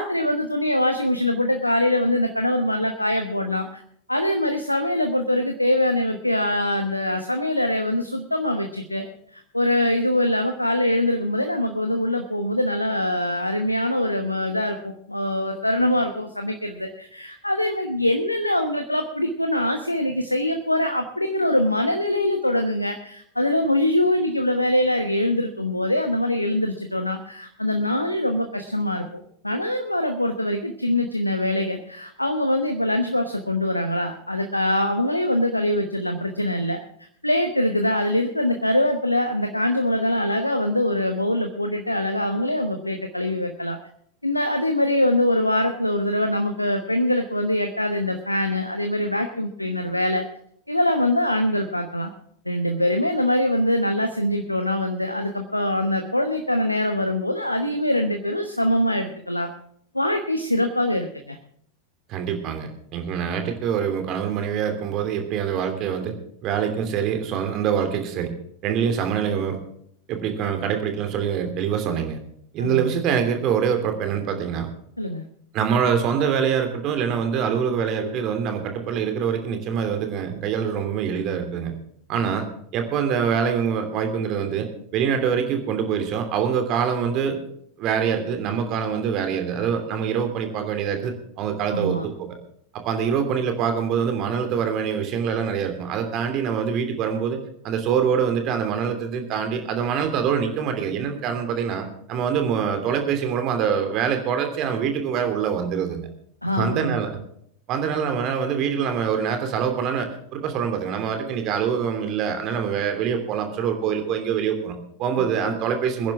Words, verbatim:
ராத்திரி வந்து துணிய வாஷிங் மிஷின்ல போட்டு காலையில வந்து இந்த கணவர்மார்லாம் காய போடலாம். அதே மாரி சமையல பொறுத்தவரைக்கும் தேவையானவைக்கு அ அந்த சமையல் அறைய வந்து சுத்தமா வச்சுட்டு, ஒரு இதுவும் இல்லாம காலைல எழுந்திருக்கும்போதே நமக்கு வந்து உள்ள போம்போது நல்லா அருமையான ஒரு ம இதா இருக்கும். அ தருணமா இருக்கும் சமைக்கிறது. அதே மாரி என்னென்ன அவங்களுக்கெல்லாம் பிடிக்கும்னு ஆசையா இன்னைக்கு செய்ய போறேன் அப்படிங்கிற ஒரு மனநிலையில தொடங்குங்க. அதெல்லாம் ஐய்யயோ! இன்னைக்கு இவ்வளோ வேலையெல்லாம் இருக்கு. எழுந்திருக்கும்போதே அந்த மாரி எழுந்திரிச்சுட்டோம்னா, அந்த நாளே ரொம்ப கஷ்டமா இருக்கும். கணவர்மார பொறுத்தவரைக்கும் சின்ன சின்ன வேலைகள். அவங்க வந்து இப்ப லஞ்ச் பாக்ஸ கொண்டு வராங்களா, அதுக்கு அவங்களே வந்து கழுவி வச்சிடலாம் பிரச்சனை இல்ல. பிளேட் இருக்குதா, அதில இருக்கிற அந்த கருவேப்பில, அந்த காஞ்ச மிளகாலாம் அழகா வந்து ஒரு பவுல்ல போட்டுட்டு அழகா அவங்களே அவங்க பிளேட்ட கழுவி வைக்கலாம். இந்த அதே மாரி வந்து ஒரு வாரத்துல ஒரு தடவ நமக்கு பெண்களுக்கு வந்து எட்டாத இந்த ஃபேனு, அதே மாரி வேக்யூம் கிளீனர் வேல, இதெல்லாம் வந்து ஆண்கள் பார்க்கலாம். ரெண்டு பேருமே இந்த மாரி வந்து நல்லா செஞ்சுக்கிட்டோம்னா வந்து, அதுக்கப்புறம் அந்த குழந்தைக்கான நேரம் வரும்போது, அதையுமே ரெண்டு பேரும் சமமா எடுத்துக்கலாம். வாழ்க்கை சிறப்பாக இருக்குங்க. கண்டிப்பாங்க. நீங்க நாட்டுக்கு ஒரு கணவன் மனைவியா இருக்கும்போது, எப்படி அந்த வாழ்க்கைய வந்து வேலைக்கும் சரி, சொந்த வாழ்க்கைக்கும் சரி, ரெண்டுலயும் சமநிலை வ எப்படி க கடைப்பிடிக்கலாம்னு சொல்லி தெளிவா சொன்னீங்க. இந்த விஷயத்துல எனக்கு இருக்க ஒரே ஒரு குழப்பம் என்னன்னு பார்த்தீங்கன்னா, சொல்லுங்க. நம்மளோட சொந்த வேலையா இருக்கட்டும், இல்லன்னா வந்து அலுவலக வேலையா இருக்கட்டும், இது வந்து நம்ம கட்டுப்பாட்டுல இருக்கிற வரைக்கும் நிச்சயமா இது வந்து க கையாள்றது ரொம்பவே எளிதா இருக்குதுங்க. ஆனா, எப்போ இந்த வேலை வாய்ப்புங்கிறது வந்து வெளிநாட்டு வரைக்கும் கொண்டு போயிருச்சோ, அவங்க காலம் வந்து வேறையா இருக்குது. நம்ம காலம் வந்து வேறையா இருக்குது. அதாவது நம்ம இரவு பணி பார்க்க வேண்டியதா இருக்குது. அவங்க காலத்த ஆமா. ஒத்து போக. அப்ப அந்த இரவு பணியில பார்க்கும்போது வந்து மன அழுத்தம் வர வேண்டிய விஷயங்கள் எல்லாம் நெறைய இருக்கும். அத தாண்டி நம்ம வந்து வீட்டுக்கு வரும்போது, அந்த சோர்வோட வந்துட்டு அந்த மன அழுத்தத்தையும் தாண்டி அந்த மன அழுத்தம் அதோட நிக்க மாட்டேங்குது. என்னன்னு காரணம்னு பார்த்தீங்கன்னா, நம்ம வந்து மொ தொலைபேசி மூலமா அந்த வேலை தொடர்ச்சியா நம்ம வீட்டுக்கும் வேற உள்ள வந்துருதுங்க. அந்த நேர ஆமாங்க. வந்தனால நம்மனால வந்து வீட்டுல நம்ம ஒரு நேரத்த செலவு பண்ணலான்னு குறிப்பா சொல்றேன் பாத்துக்கங்க. நம்ம பாட்டுக்கு இன்னைக்கு அலுவலகம் இல்ல. அதனால நம்ம வெ வெளிய போலாம். அப்படின்னு சொல்லி ஒரு கோயிலுக்கோ, எங்கேயோ வெளிய போறோம். போம்போது அந்த தொலைபேசி மூலமா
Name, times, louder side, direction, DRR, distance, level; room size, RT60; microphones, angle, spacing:
voice 1, 0.0-3.8 4.1-9.0 9.3-36.8 37.2-43.8 44.2-50.3 50.7-52.1 52.5-59.5 59.9-61.4 72.6-73.0 75.0-75.2 82.2-82.4 91.7-92.0 106.4-107.0 115.2-115.3, left 1 dB, 85° left, 6 dB, 1.1 m, -23 dB
voice 2, 62.1-66.1 66.4-68.3 68.6-69.6 70.1-72.2 72.5-74.7 75.5-81.8 82.1-82.5 82.7-87.4 87.8-92.4 92.8-97.4 97.6-106.1 106.5-107.2 107.7-116.1, right 7 dB, 35° right, 6 dB, 2.9 m, -25 dB
22.0 x 10.5 x 3.6 m, 0.68 s
figure-of-eight pair, 90°, 0 cm